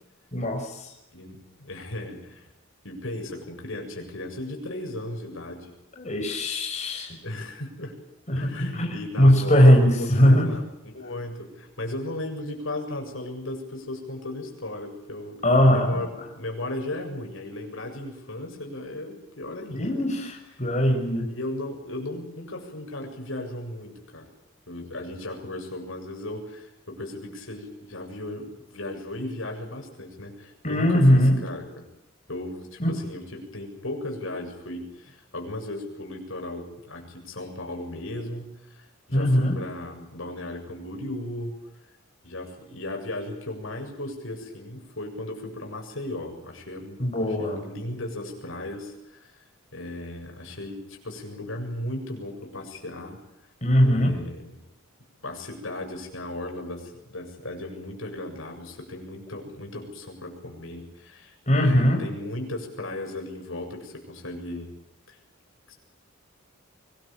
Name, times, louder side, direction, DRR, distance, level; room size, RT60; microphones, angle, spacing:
voice 1, 0.3-0.9 6.0-7.2 8.3-10.5 15.4-16.0 19.7-21.3 30.6-31.3 32.8-32.9 39.1-39.6 47.0-47.6 53.6-54.2 61.5-62.0, equal, 35° left, 1 dB, 5.8 m, -20 dB
voice 2, 1.1-2.5 2.8-5.7 7.2-7.9 8.4-20.0 21.3-24.3 24.7-31.9 32.3-41.5 42.2-49.5 49.7-53.2 53.8-54.7 55.2-64.7 65.1-65.2 65.7-65.8, left 1 dB, 65° left, 3 dB, 7.7 m, -36 dB
24.5 x 20.5 x 9.1 m, 0.85 s
head